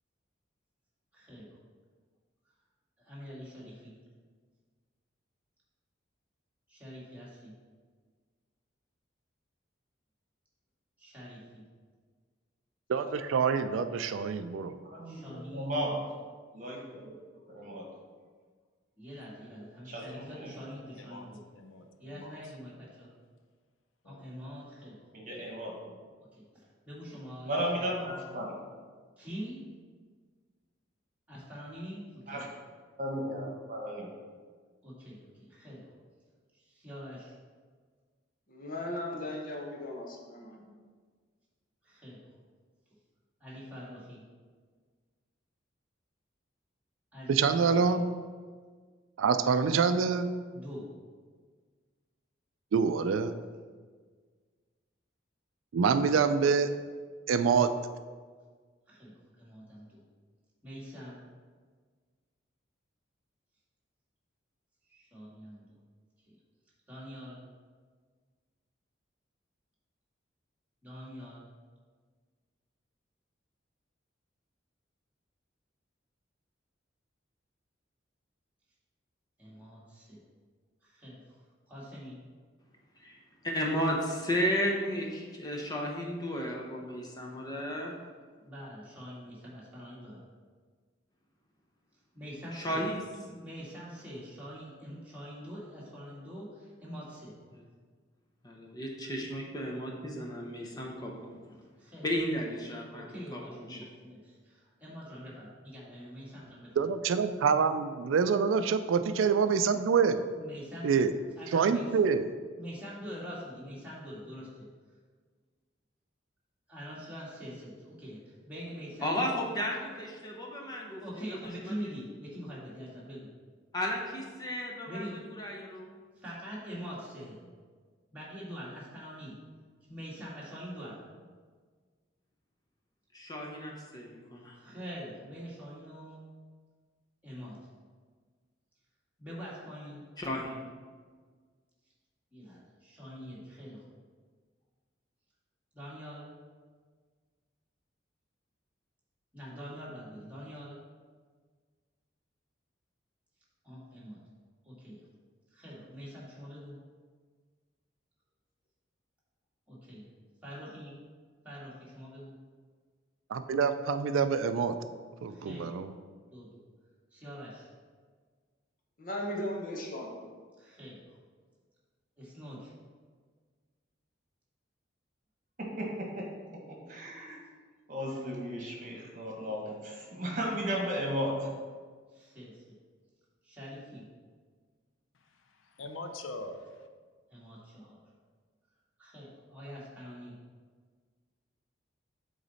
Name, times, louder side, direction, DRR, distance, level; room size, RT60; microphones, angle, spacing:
voice 1, 1.1-1.6 3.0-4.0 6.7-7.5 11.0-11.6 15.0-15.7 19.0-21.4 22.0-23.1 24.0-25.0 26.3-27.9 29.2-29.7 31.3-32.5 34.8-35.9 36.5-37.3 41.8-42.3 43.4-44.2 47.1-48.0 50.5-50.9 58.9-60.0 60.6-61.2 64.9-65.6 66.2-66.4 66.9-67.5 70.8-71.4 79.4-80.2 80.8-81.4 81.7-82.2 88.4-90.2 92.1-92.9 93.3-97.3 101.8-102.1 102.9-106.8 110.3-110.9 111.4-111.9 112.6-114.7 116.7-119.3 121.0-123.3 124.8-125.3 126.1-127.4 128.1-129.4 129.9-131.0 134.5-136.2 137.2-137.7 139.2-140.1 142.3-143.9 145.7-146.3 149.3-150.8 153.6-154.2 154.6-155.1 155.5-156.8 159.7-160.1 160.4-161.0 161.4-162.4 165.3-165.8 166.2-166.6 167.1-167.7 170.6-171.2 172.2-172.7 182.1-182.6 183.4-184.1 187.3-188.0 189.0-190.3, equal, 10° right, -7 dB, 1.8 m, -45 dB
voice 2, 12.9-14.8 47.3-48.0 49.2-50.3 52.7-53.3 55.7-56.7 57.3-57.7 106.8-110.2 110.8-111.1 111.5-112.2 163.3-164.8 165.2-165.9, right 6 dB, 90° right, 11 dB, 0.4 m, -26 dB
voice 3, 14.9-15.9 16.5-17.2 17.5-17.8 19.8-20.5 25.1-25.9 27.5-28.6 32.3-32.4 33.0-34.1 175.8-175.9 176.1-176.2 176.9-177.4 177.9-181.5, equal, 40° right, -1 dB, 1.3 m, -35 dB
voice 4, 19.9-20.3 20.7-22.4 24.0-24.3 185.5-186.9, left 2 dB, 85° left, 6 dB, 0.6 m, -44 dB
voice 5, 38.5-40.6 169.0-170.2, left 1 dB, 45° left, 0 dB, 1.0 m, -37 dB
voice 6, 83.4-87.9 92.5-93.0 98.4-101.6 102.0-103.8 119.0-121.0 121.3-121.4 121.6-121.8 123.7-125.0 125.4-125.9 133.1-134.5 140.2-140.6, equal, 20° left, 0 dB, 0.8 m, -34 dB
8.0 x 3.9 x 4.1 m, 1.5 s
head